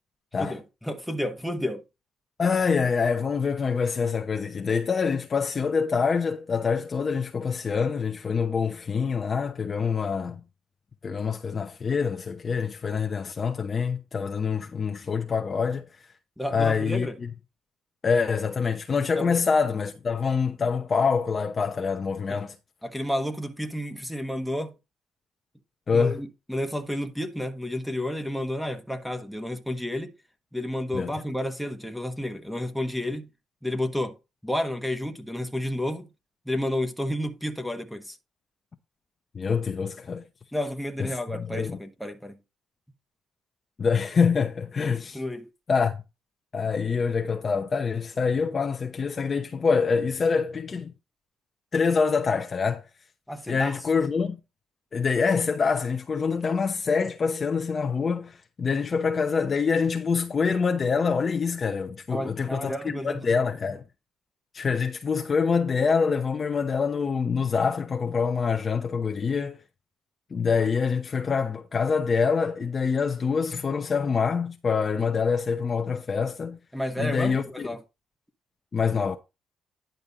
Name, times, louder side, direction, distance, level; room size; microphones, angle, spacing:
voice 1, 0.4-1.8 16.4-17.1 18.9-19.3 22.3-22.4 22.8-24.7 25.9-30.1 30.5-33.3 33.6-34.1 34.4-36.1 36.4-38.2 40.5-42.4 45.1-45.5 53.3-53.8 62.1-63.2 76.7-77.8, left 1 dB, ahead, 1.3 m, -31 dB
voice 2, 2.4-10.4 11.0-15.8 16.5-17.3 18.0-22.5 25.9-26.2 30.9-31.1 39.3-40.2 41.3-41.8 43.8-45.2 45.7-46.0 46.5-50.9 51.7-52.8 53.5-54.4 54.9-63.8 64.5-69.6 70.3-76.6 77.0-77.7 78.7-79.2, left 5 dB, 40° left, 0.9 m, -25 dB
10.5 x 5.3 x 4.0 m
cardioid pair, 80°, 0 cm